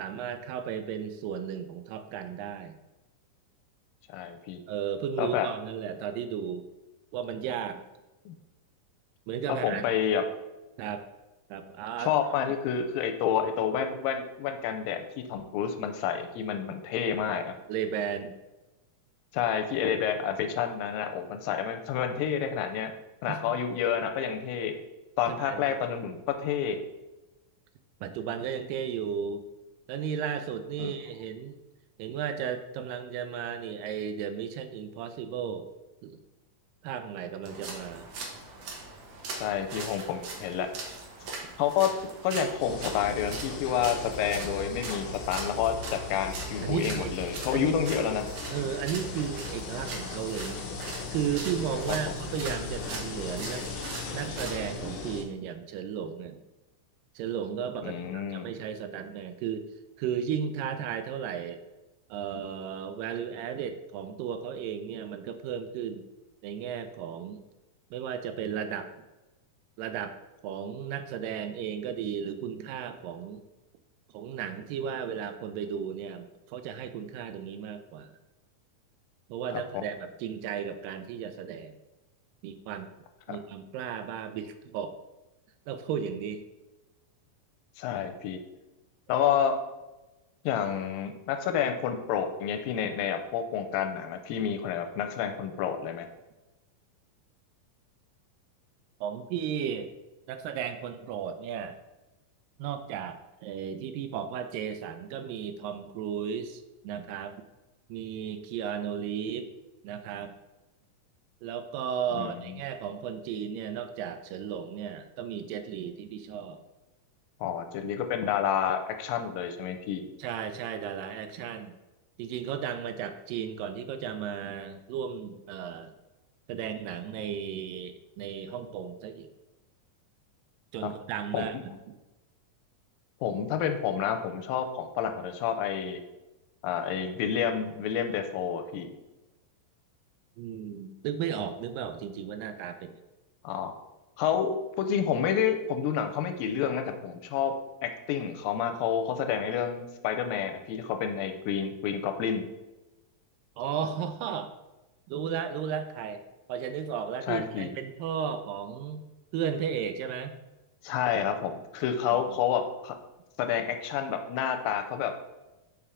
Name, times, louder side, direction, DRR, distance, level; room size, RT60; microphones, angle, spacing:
voice 1, 0.0-2.8 4.7-6.7 7.1-7.8 9.3-9.9 10.8-11.0 11.5-12.1 17.7-18.3 23.3-23.6 25.3-25.6 28.0-29.5 29.9-31.6 32.0-35.7 36.0-36.2 36.8-38.1 46.6-47.2 47.5-47.8 48.5-50.8 51.1-53.6 54.1-56.4 57.2-59.7 60.0-61.6 62.1-66.1 66.4-67.4 67.9-68.9 69.8-70.2 70.4-73.4 74.1-78.1 79.3-81.7 82.4-82.9 83.3-84.9 85.7-86.4 99.0-99.9 100.3-101.8 102.6-107.4 107.9-109.5 109.8-110.3 111.4-116.6 120.2-121.8 122.2-125.9 126.5-129.3 130.7-131.6 131.9-132.0 140.4-143.0 153.6-154.5 155.1-156.2 156.5-159.0 159.3-160.4 162.1-162.2, right 8 dB, 85° right, 9 dB, 2.1 m, -34 dB
voice 2, 4.1-4.6 5.2-5.5 8.3-8.4 9.5-10.2 12.0-17.6 19.3-22.9 23.2-24.8 25.2-26.8 30.8-30.9 39.4-40.7 41.6-41.9 42.2-48.3 51.9-52.0 57.8-58.5 79.5-79.8 83.3-83.4 87.8-88.4 89.1-89.6 90.5-96.1 112.2-112.5 117.4-120.0 130.8-130.9 131.3-131.6 133.2-136.0 136.6-138.9 143.4-143.7 144.2-147.5 147.8-152.5 157.3-157.7 160.8-162.9 163.4-165.1, left 8 dB, 90° left, 7 dB, 2.3 m, -29 dB
Footsteps Muddy D, 37.4-54.7, right 3 dB, 65° right, 1.7 m, -41 dB
sound 1, 42.6-55.2, left 4 dB, 70° left, 2.2 m, -38 dB
5.6 x 5.0 x 3.6 m, 1.0 s
omnidirectional pair, 4.0 m